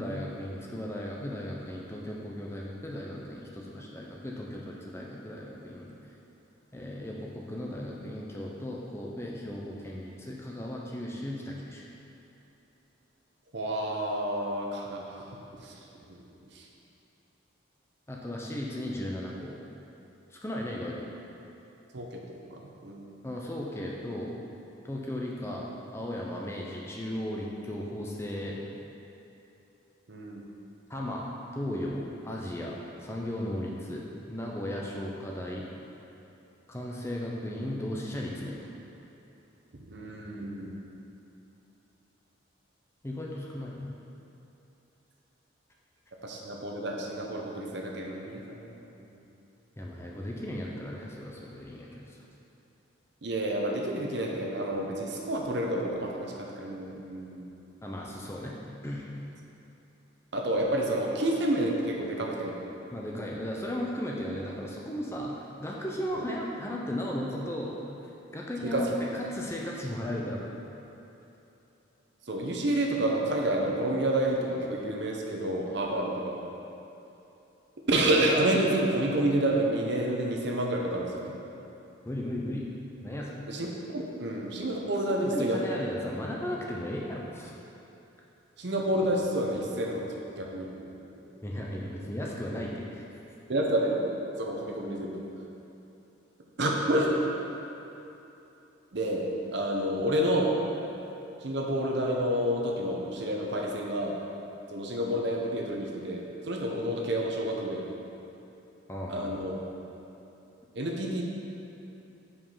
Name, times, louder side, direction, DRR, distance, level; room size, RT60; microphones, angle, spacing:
voice 1, 0.0-5.9 6.7-11.9 18.1-19.6 20.3-21.1 23.2-24.3 24.8-28.6 30.9-31.2 31.5-35.7 36.7-38.7 43.0-44.0 49.8-52.2 57.8-58.5 58.8-59.1 62.9-65.3 65.6-67.8 68.3-68.9 69.1-70.6 82.0-82.7 83.0-83.4 85.1-87.5 91.4-93.0 108.9-109.3, left 1 dB, 15° left, -3 dB, 0.5 m, -36 dB
voice 2, 13.5-15.2 15.6-15.8 16.2-16.3 16.5-16.6 21.9-22.2 22.5-23.1 30.1-30.4 39.9-40.7 46.2-49.1 53.2-57.5 60.3-62.6 66.1-66.2 68.6-68.8 72.3-76.4 77.9-81.3 83.5-83.7 83.9-85.6 88.6-90.1 90.4-90.7 93.5-95.2 96.6-97.2 98.9-99.2 99.5-100.6 101.4-104.2 104.7-107.9 109.1-109.5 110.7-111.2, right 1 dB, 60° right, 0 dB, 0.8 m, -29 dB
5.2 x 4.8 x 5.6 m, 2.9 s
head